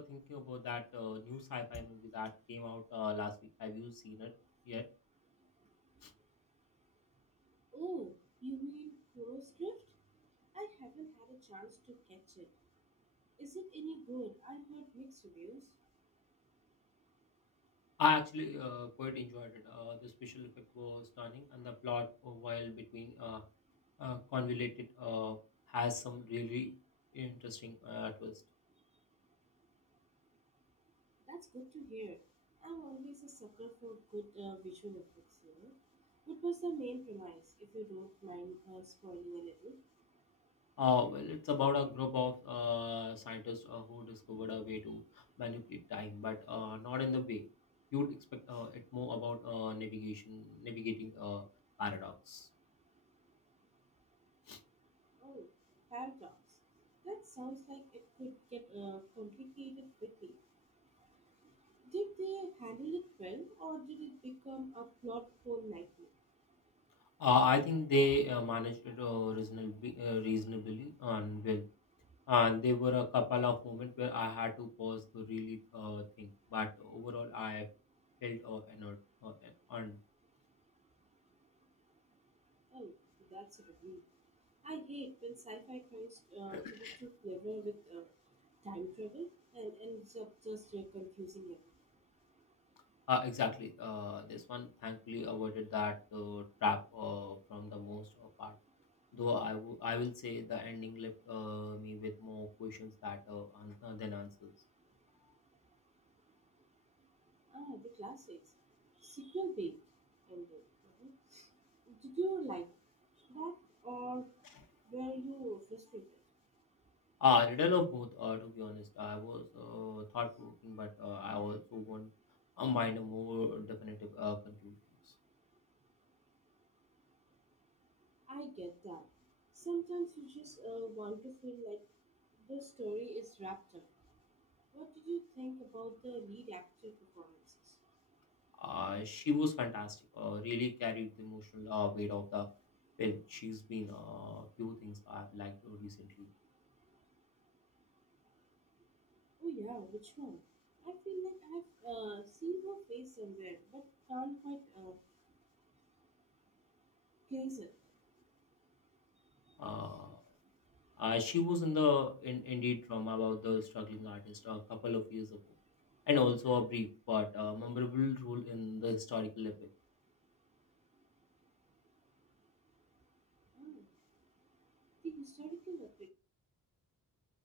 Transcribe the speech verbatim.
thinking about that uh, new sci-fi movie that came out uh, last week. Have you seen it yet? Oh, you mean Kuro's Drift? I haven't had a chance to catch it. Is it any good? I heard mixed reviews. I actually uh, quite enjoyed it. Uh, the special effect was stunning, and the plot, uh, while between uh, uh, convoluted, uh, has some really interesting uh, twist. That's good to hear. I'm always a sucker for good uh, visual effects, you know. What was the main premise, if you don't mind uh, spoiling a little? Uh, well, it's about a group of uh, scientists uh, who discovered a way to manipulate time, but uh, not in the way you would expect. Uh, it more about uh, navigation, navigating a paradox. Oh, paradox. That sounds like it could get uh, complicated quickly. Did they handle it well, or did it become a plot hole nightmare? Uh, I think they uh, managed it uh, reasonably, uh, reasonably and well. And there were a couple of moments where I had to pause to really uh, think, but overall, I felt uh, annoyed. Uh, and Oh, that's a relief. I hate when sci-fi tries uh, to be too clever with uh, time travel and ends up just uh, confusing everything. Uh, exactly. Uh, this one thankfully avoided that uh, trap uh, from the most uh, part. Though I wou- I will say the ending left uh, me with more questions that uh, an- uh, than answers. Ah, the classics. Sequel bait ending. Mhm. Did you like that, or were you frustrated? Uh, I didn't know both. Uh, to be honest, I was uh, thought provoking, but uh, I also want a mind a more definitive uh, conclusions. I get that. Sometimes you just uh, want to feel like the story is wrapped up. What did you think about the lead actor performances? Uh, she was fantastic. Uh, really carried the emotional uh, weight of the film. She's been a uh, few things I've liked recently. Oh yeah, which one? I feel like I've uh, seen her face somewhere, but can't quite uh, place it. Uh, uh, she was in the in, indie drama about the struggling artist a couple of years ago, and also a brief but uh, memorable role in the historical epic. Ah, the historical epic.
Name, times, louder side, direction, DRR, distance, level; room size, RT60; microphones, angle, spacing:
voice 1, 0.0-3.3 3.6-4.3 4.7-4.8 6.0-6.1 18.0-20.5 20.8-23.4 24.0-24.7 25.0-25.4 25.7-26.7 27.1-28.3 40.8-45.0 45.4-47.4 47.9-51.4 51.8-52.5 54.5-54.6 67.2-71.6 72.3-77.7 78.2-79.0 79.2-80.0 86.5-87.0 93.1-98.5 99.1-104.5 117.2-122.1 122.6-124.7 138.6-142.5 143.0-146.3 159.6-160.2 161.0-165.4 166.1-169.7, left 5 dB, 65° left, 6 dB, 0.6 m, -36 dB
voice 2, 7.7-8.1 8.4-9.7 10.5-11.1 11.5-11.7 12.1-12.4 13.4-15.1 15.4-15.6 31.3-32.2 32.6-33.3 33.6-35.0 35.6-35.7 36.3-37.4 37.7-39.7 55.2-55.4 55.9-56.3 57.0-57.8 58.2-59.7 60.2-60.3 61.9-65.8 82.7-82.9 83.3-83.4 83.8-84.0 84.6-88.1 88.6-89.3 89.5-91.6 107.5-108.4 109.0-109.7 110.3-110.6 111.0-111.5 111.9-112.7 113.3-113.5 113.8-114.3 114.9-116.0 128.3-129.0 129.7-131.8 132.5-133.8 134.7-136.6 137.2-137.3 149.4-150.4 150.8-153.8 154.1-155.0 157.3-157.7 173.6-173.8 175.0-175.9, right 2 dB, 20° right, 3 dB, 0.3 m, -44 dB
2.4 x 2.2 x 2.6 m, 0.31 s
wide cardioid pair, 115°, 37 cm